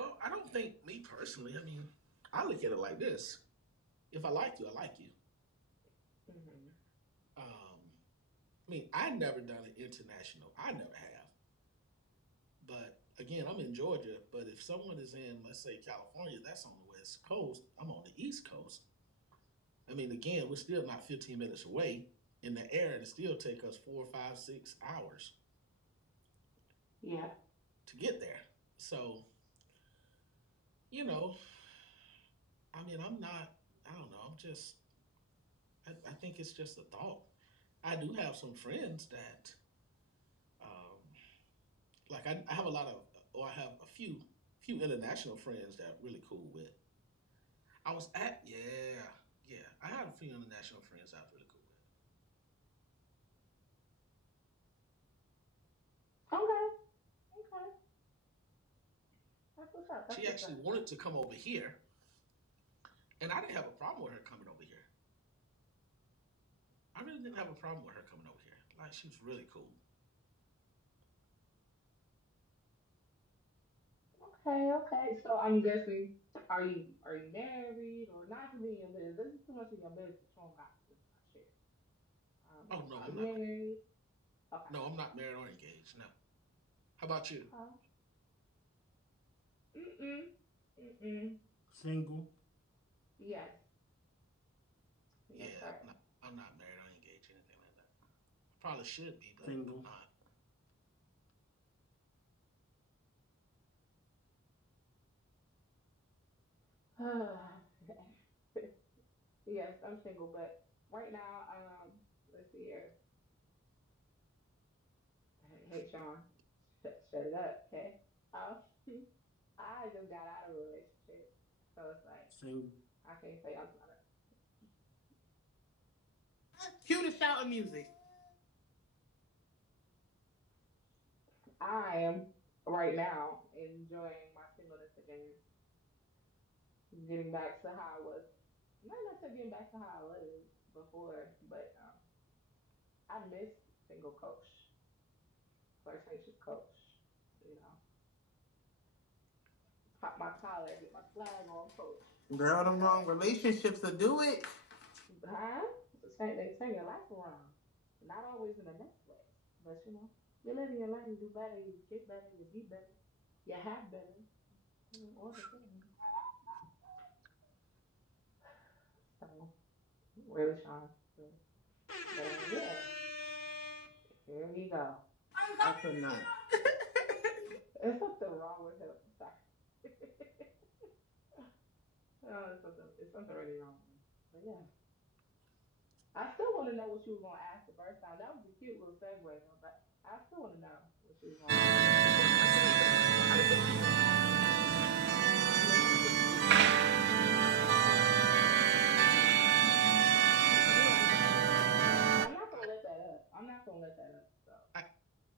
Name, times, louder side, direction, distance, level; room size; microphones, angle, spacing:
voice 1, 0.0-1.9 2.3-3.4 4.1-5.1 7.4-7.9 8.7-11.3 12.6-18.8 19.9-22.0 22.4-25.3 27.9-28.5 28.8-29.2 30.9-32.3 32.7-33.5 33.8-34.7 35.8-37.2 37.8-39.5 40.6-41.4 42.1-44.2 44.6-46.7 47.7-51.4 60.1-61.8 63.2-64.9 66.9-69.7 82.7-83.3 84.7-86.1 87.0-87.5 95.3-95.9 96.2-97.9 98.6-99.5 99.8-100.0 165.3-165.5 166.0-167.1 199.0-199.6 200.4-202.2 202.5-202.7 204.7-204.8, right 3 dB, 85° right, 0.8 m, -43 dB
voice 2, 6.3-6.7 27.0-27.4 56.3-56.8 57.3-57.7 59.6-60.6 74.2-76.1 76.3-80.7 81.3-81.4 82.4-83.8 84.5-84.7 87.5-87.7 89.7-90.3 90.8-91.4 93.2-93.6 95.3-95.9 99.4-99.5 107.0-108.2 108.5-108.7 109.5-110.5 110.9-112.0 112.3-112.9 115.4-116.2 116.8-117.9 118.3-119.0 119.6-120.8 121.1-121.2 121.8-122.3 123.0-124.0 131.6-132.2 132.7-135.3 136.9-138.2 138.8-140.4 140.7-141.9 143.1-143.5 143.9-144.7 145.9-146.9 147.4-147.8 150.0-153.1 155.1-157.5 158.0-159.2 159.6-160.1 160.4-162.8 163.5-164.2 164.9-165.9 168.4-168.8 169.2-169.5 170.2-170.9 171.2-171.4 172.1-172.9 174.3-175.0 177.8-179.4 179.8-180.5 181.3-181.5 182.2-184.0 184.3-184.7 186.1-189.7 190.0-192.1 195.6-196.5 202.2-204.6, equal, 15° left, 0.8 m, -43 dB
voice 3, 91.7-92.2 99.5-99.9 122.4-122.7 171.9-174.0 191.3-195.6, left 1 dB, 75° left, 1.2 m, -45 dB
voice 4, 126.6-128.3 152.3-155.1 175.3-177.6, left 3 dB, 50° left, 0.7 m, -34 dB
Tokyo - Ueno Park Organ, 191.5-202.3, right 9 dB, 55° right, 0.4 m, -28 dB
11.5 x 4.3 x 2.4 m
head